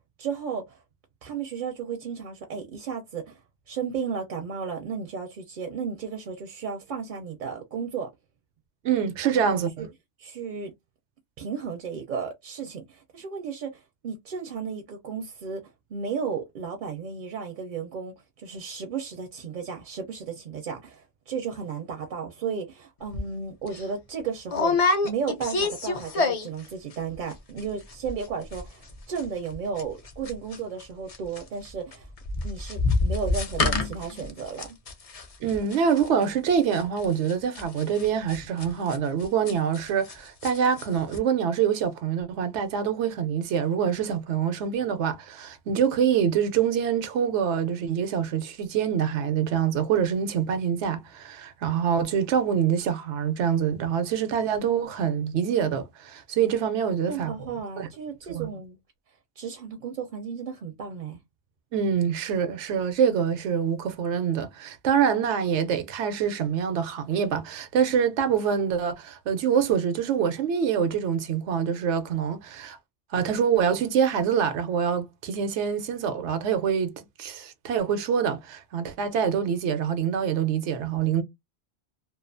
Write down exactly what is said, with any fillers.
之后他们学校就会经常说，哎，一下子生病了、感冒了，那你就要去接，那你这个时候就需要放下你的工作，嗯，是这样子的。去去平衡这一个事情。但是问题是，你正常的一个公司，没有老板愿意让一个员工就是时不时的请个假，时不时的请个假，这就很难达到。所以，嗯，我觉得这个时候没有办法的办法，就是只能自己单干。你就先别管说挣的有没有固定工作的时候多，但是你是没有任何的其他选择了。嗯，那如果要是这一点的话，我觉得在法国这边还是很好的。如果你要是大家可能，如果你要是有小朋友的话，大家都会很理解。如果是小朋友生病的话，你就可以就是中间抽个就是一个小时去接你的孩子这样子，或者是你请半天假，然后去照顾你的小孩儿这样子，然后其实大家都很理解的。所以这方面我觉得法国，哇，就是这种职场的工作环境真的很棒哎。嗯，是是，这个是无可否认的。当然，那也得看是什么样的行业吧。但是大部分的，呃，据我所知，就是我身边也有这种情况，就是可能，呃，他说我要去接孩子了，然后我要提前先先走，然后他也会他也会说的，然后大家也都理解，然后领导也都理解，然后领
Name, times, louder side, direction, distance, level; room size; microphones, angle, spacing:
voice 1, 0.2-0.8 1.2-3.4 3.7-8.1 9.2-9.9 10.2-10.7 11.4-15.6 15.9-32.1 32.4-34.8 57.0-58.8 59.4-61.2, right 6 dB, 55° right, 0.6 m, -34 dB
voice 2, 8.8-9.9 35.4-57.4 57.8-57.9 58.3-58.5 61.7-72.8 73.1-81.2, right 7 dB, 85° right, 0.9 m, -25 dB
sound 1, 23.1-23.3 23.7-23.8 24.5-26.7 26.9-27.3 27.6-27.7 27.9-28.3 28.5-30.8 31.1-40.1 40.4-40.9 41.1-41.2, left 3 dB, 45° left, 0.5 m, -28 dB
2.4 x 2.3 x 2.4 m
omnidirectional pair, 1.2 m